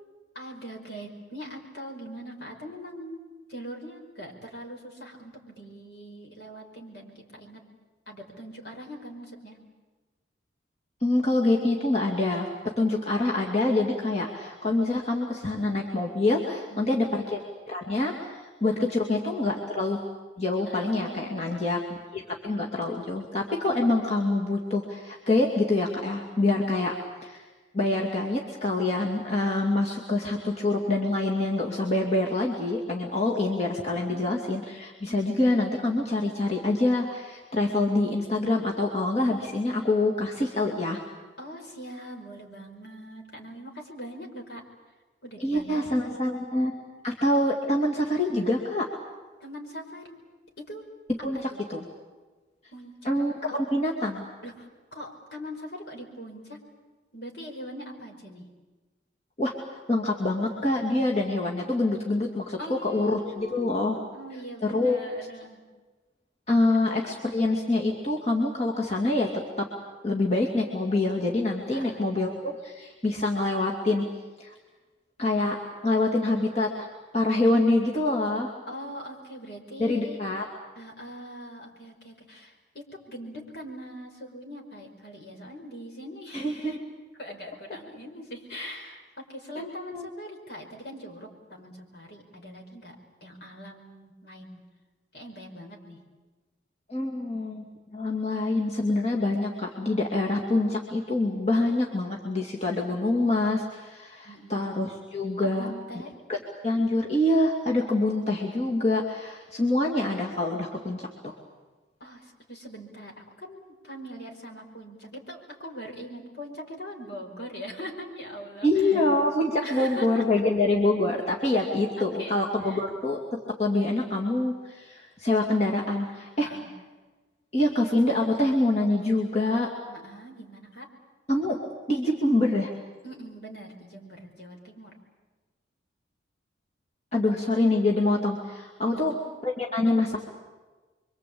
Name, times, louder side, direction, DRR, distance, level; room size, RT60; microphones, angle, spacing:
voice 1, 0.4-7.6 8.1-9.6 16.7-17.1 18.6-18.9 20.7-21.6 26.3-26.4 33.9-34.3 41.4-44.6 45.2-46.4 49.4-50.2 50.6-50.9 51.2-51.6 52.7-53.1 53.5-53.6 54.4-56.6 57.1-58.5 62.6-65.6 66.7-66.8 71.7-72.0 78.7-80.2 80.8-86.8 87.2-93.0 93.2-94.6 95.1-96.0 104.2-104.6 105.4-106.1 112.0-113.1 113.4-119.0 119.6-120.2 121.6-121.7 122.0-122.4 122.6-122.8 126.4-126.7 129.9-130.9 133.0-134.9 138.9-139.2, equal, 60° left, 2 dB, 5.3 m, -42 dB
voice 2, 11.0-17.4 17.7-20.0 20.4-21.8 22.1-26.9 27.2-27.5 27.7-41.0 45.4-46.7 47.0-48.9 51.2-51.4 51.7-51.8 53.0-54.3 59.4-64.0 64.6-65.0 66.5-69.3 69.6-69.7 70.0-74.0 74.4-74.5 75.2-75.6 75.8-76.9 77.1-78.5 79.8-80.4 86.3-86.7 88.5-88.7 89.6-89.7 89.9-90.1 96.9-105.7 106.3-106.4 106.6-111.3 118.6-123.2 123.6-126.5 127.5-129.7 131.3-131.6 131.9-132.7 137.1-139.1 139.4-140.2, left 2 dB, 35° left, -2 dB, 2.5 m, -26 dB
28.0 x 24.0 x 8.7 m, 1.3 s
head